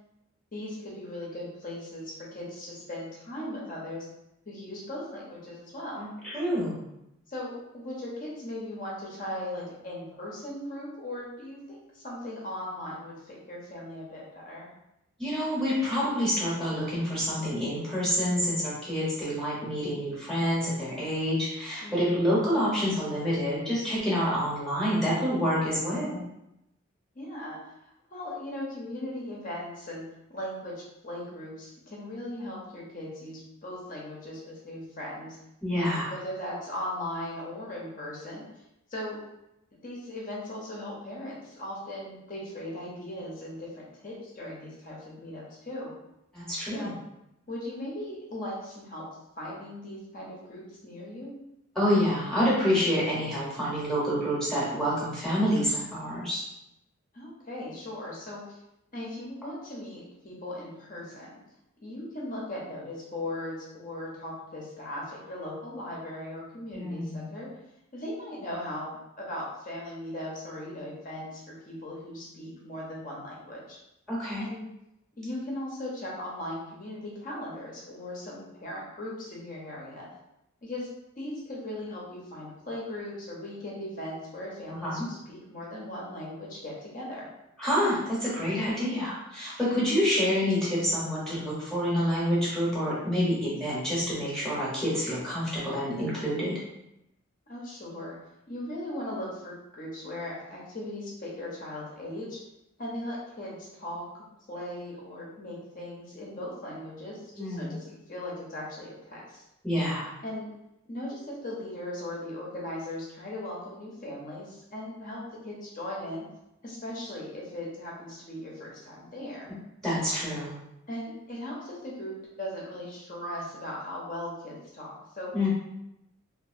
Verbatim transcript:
these could be really good places for kids to spend time with others who use both languages as well. True. So, would your kids maybe want to try like an in-person group, or do you think something online would fit your family a bit better? You know, we'd probably start by looking for something in person since our kids, they like meeting new friends at their age. But if Hmm. local options are limited, just checking out online, that could work as well. Yeah. Well, you know, community events and language play groups can really help your kids use both languages with new friends, you know, Yeah. whether that's online or in person. So these events also help parents. Often they trade ideas and different tips during these types of meetups too. That's Now, true. would you maybe like some help finding these kind of groups near you? Oh, yeah. I'd appreciate any help finding local groups that welcome families like ours. Okay, sure. So if you want to meet people in person, you can look at notice boards or talk to staff at your local library or community Mm. center. They might know how about family meetups or, you know, events for people who speak more than one language. Okay. And you can also check online community calendars or some parent groups in your area because these could really help you find play groups or weekend events where Uh families huh. who speak more than one language get together. Huh, that's a great idea. But could you share any tips on what to look for in a language group or maybe event just to make sure our kids feel comfortable and included? Oh, sure. You really want to look for groups where activities fit your child's age and they let kids talk, play, or make things in both languages just so it Mm. doesn't feel like it's actually a test. Yeah. And notice if the leaders or the organizers try to welcome new families and help the kids join in, especially if it happens to be your first time there. That's true. And it helps if the group doesn't really stress about how well kids talk. So, Mm.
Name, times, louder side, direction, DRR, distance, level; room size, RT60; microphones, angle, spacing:
voice 1, 0.5-4.1 4.5-6.0 7.3-14.7 21.8-22.2 27.1-27.6 28.1-30.0 30.3-35.4 35.8-38.4 38.9-39.2 39.8-45.9 46.7-46.9 47.5-49.1 49.4-51.3 57.1-58.6 58.9-61.3 61.8-67.5 67.9-68.9 69.2-73.8 74.4-74.7 75.2-80.1 80.6-80.9 81.2-87.3 97.5-98.2 98.5-102.4 102.8-104.1 104.5-109.4 110.2-110.5 110.9-116.2 116.6-119.5 120.9-125.3, left 1 dB, 40° left, -4 dB, 0.8 m, -38 dB
voice 2, 6.0-6.8 15.2-26.2 35.6-36.1 46.3-46.9 51.7-56.4 66.7-67.2 74.1-74.5 84.7-85.1 87.6-96.5 107.4-107.7 109.6-110.1 119.8-120.5 125.3-125.5, equal, ahead, -7 dB, 0.9 m, -27 dB
2.7 x 2.6 x 2.5 m, 0.86 s
head